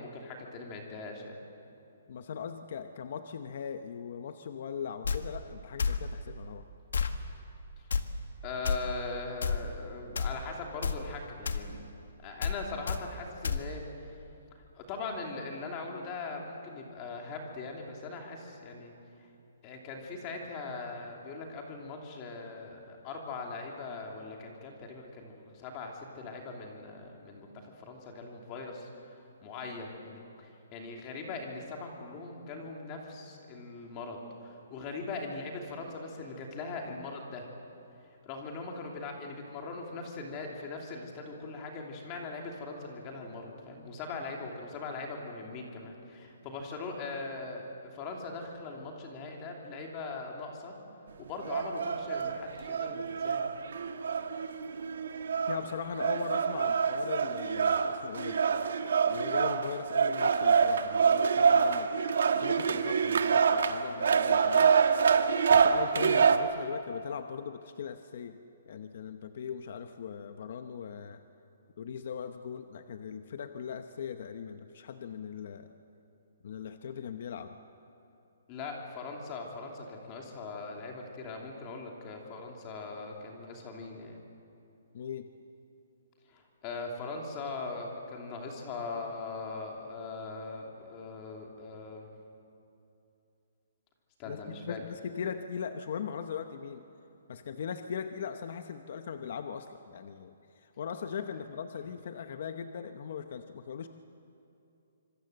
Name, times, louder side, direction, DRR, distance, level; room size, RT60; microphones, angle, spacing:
voice 1, 0.0-1.3 8.4-11.8 12.2-13.8 14.7-18.9 19.6-37.5 38.0-50.7 51.2-53.5 78.5-84.2 86.3-92.1 94.2-94.8, left 3 dB, 20° left, 1 dB, 2.8 m, -40 dB
voice 2, 2.1-6.6 55.5-58.4 59.1-61.9 62.3-64.7 65.5-68.4 68.7-71.2 71.8-75.7 76.4-77.6 84.9-85.3 94.2-96.8 97.3-103.9, left 7 dB, 45° left, 8 dB, 0.9 m, -39 dB
sound 1, 5.0-5.2 5.8-6.0 6.9-7.1 7.9-8.0 8.6-8.8 9.4-9.6 10.1-10.4 10.8-11.0 11.4-11.6 12.4-12.6 12.9-13.0 13.4-13.6, left 5 dB, 85° left, 1.7 m, -29 dB
sound 2, 51.4-66.4, right 6 dB, 65° right, 1.6 m, -26 dB
26.0 x 25.5 x 7.9 m, 2.7 s
hypercardioid pair, 175°, 0 cm